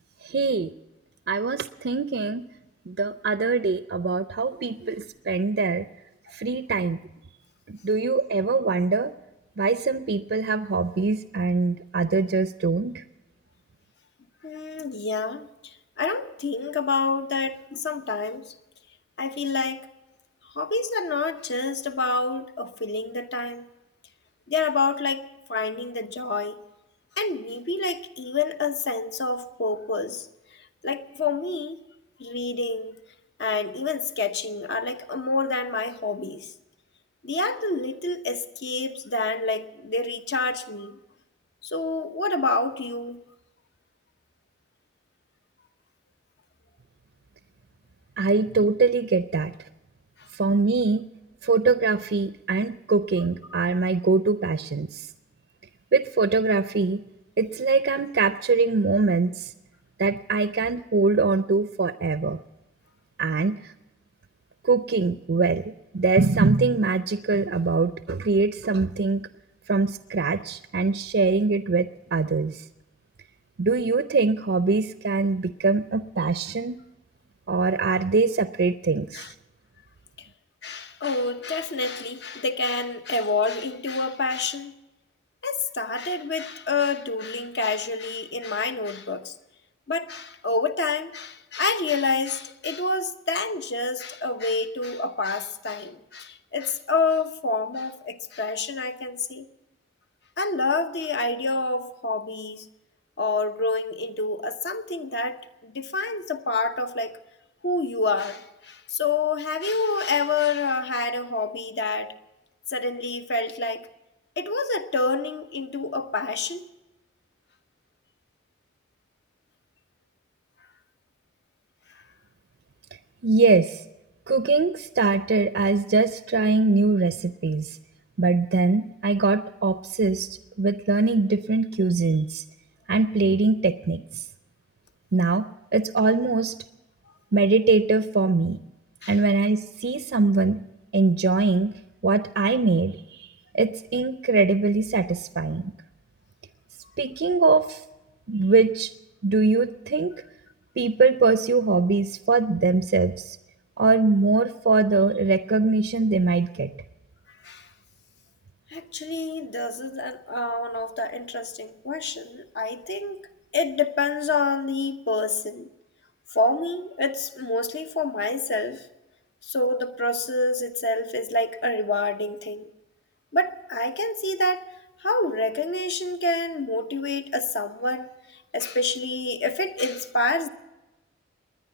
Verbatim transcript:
Hey, I was thinking the other day about how people spend their free time. Do you ever wonder why some people have hobbies and others just don't? Hmm, yeah, I don't think about that sometimes. I feel like hobbies are not just about uh, filling the time, they're about like finding the joy and maybe like even a sense of purpose. Like for me, reading and even sketching are like uh, more than my hobbies. They are the little escapes that like they recharge me. So, what about you? I totally get that. For me, photography and cooking are my go to passions. With photography, it's like I'm capturing moments that I can hold on to forever. And cooking, well, there's something magical about create something from scratch and sharing it with others. Do you think hobbies can become a passion or are they separate things? Oh, definitely. They can evolve into a passion. I started with uh, doodling casually in my notebooks, but over time, I realized it was then just a way to a pass time. It's a form of expression, I can say. I love the idea of hobbies or growing into a something that defines the part of like who you are. So, have you ever uh, had a hobby that suddenly felt like it was a turning into a passion? Yes, cooking started as just trying new recipes, but then I got obsessed with learning different cuisines and plating techniques. Now it's almost meditative for me, and when I see someone enjoying what I made, it's incredibly satisfying. Speaking of which, do you think people pursue hobbies for themselves or more for the recognition they might get? Actually, this is an, uh, one of the interesting question. I think it depends on the person. For me, it's mostly for myself. So the process itself is like a rewarding thing. But I can see that how recognition can motivate a someone, especially if it inspires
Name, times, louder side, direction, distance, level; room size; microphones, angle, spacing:
voice 1, 0.2-0.7 1.3-2.4 2.9-5.8 6.3-7.0 7.8-9.1 9.6-13.0 48.2-49.5 50.4-51.1 51.4-55.0 55.9-57.0 57.4-59.5 60.0-62.4 63.2-63.7 64.6-69.3 69.7-72.6 73.6-76.8 77.5-79.2 123.2-123.8 124.3-127.8 128.2-130.3 130.6-132.4 132.9-134.0 135.1-136.6 137.3-138.6 139.1-140.6 140.9-141.7 142.0-143.3 143.5-145.7 147.0-147.8 148.3-148.9 149.2-150.1 150.8-153.4 153.8-156.7, right 3 dB, 60° right, 0.5 m, -22 dB
voice 2, 14.4-18.5 19.2-19.8 20.5-23.6 24.5-25.2 25.5-26.6 27.2-30.3 30.8-31.8 32.2-32.9 33.4-36.5 37.2-41.0 41.6-43.2 79.1-79.3 80.6-84.7 85.4-89.3 89.9-99.5 100.4-102.7 103.2-107.2 107.6-112.1 112.7-113.9 114.4-116.6 139.0-139.2 157.4-157.7 158.7-163.2 163.5-165.7 166.3-168.9 169.4-172.7 173.3-174.6 175.0-178.1 178.5-180.5, left 3 dB, 60° left, 0.9 m, -27 dB
20.0 x 10.5 x 6.9 m
head